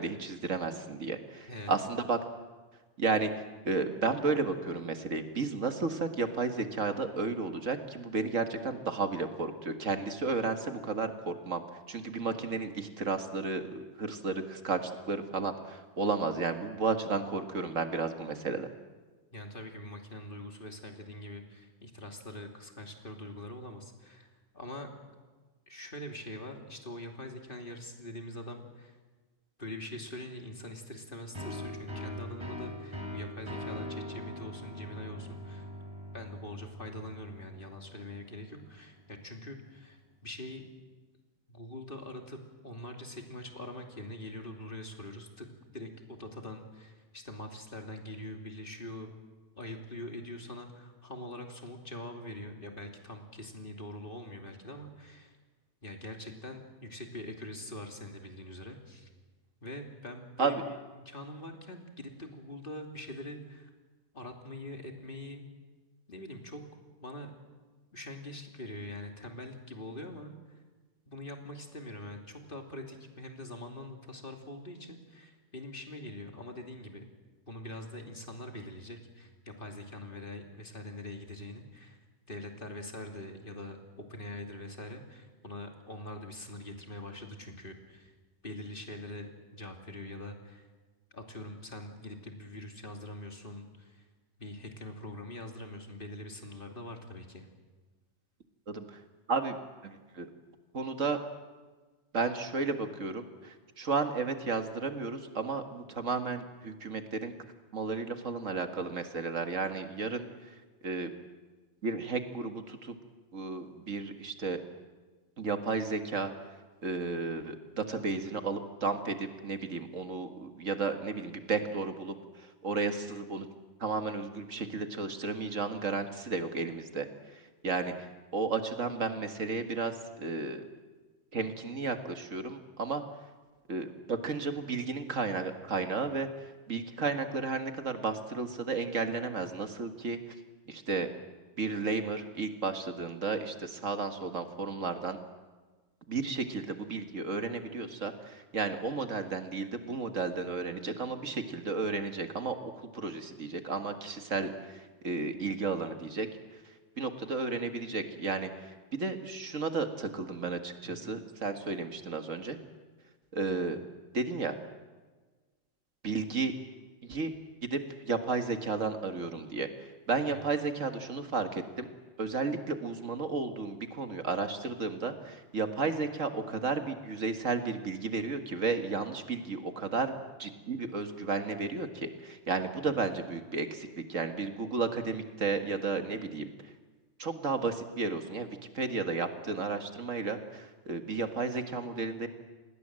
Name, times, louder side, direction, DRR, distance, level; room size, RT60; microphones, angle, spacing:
voice 1, 0.0-2.2 3.0-11.6 11.9-18.7 60.4-60.5 98.7-99.0 99.3-99.6 99.8-100.3 100.7-101.2 102.1-107.3 107.7-110.3 110.8-111.1 111.8-113.0 113.3-114.6 115.4-116.3 116.8-123.5 123.8-127.1 127.3-130.7 131.3-133.0 133.7-140.2 140.7-141.1 141.6-145.2 146.1-156.3 157.0-162.6 163.3-163.8 164.1-164.5 166.0-166.5 167.0-167.3 167.6-171.9 172.2-186.5 187.2-192.3, right 4 dB, 85° right, 7 dB, 2.2 m, -33 dB
voice 2, 19.3-24.9 25.7-29.0 29.6-35.7 36.1-40.7 41.5-45.5 45.7-49.1 49.5-55.4 55.8-59.1 59.6-63.7 64.1-65.4 66.1-66.6 67.0-67.3 67.9-70.6 71.0-77.0 77.5-82.0 82.3-88.1 88.4-90.7 91.1-94.0 94.4-97.5 160.8-161.1 170.3-170.4, left 1 dB, 45° left, 3 dB, 3.0 m, -43 dB
sound 1, 31.3-38.8, left 1 dB, 20° right, 3.7 m, -42 dB
28.0 x 20.0 x 7.7 m, 1.3 s
omnidirectional pair, 1.3 m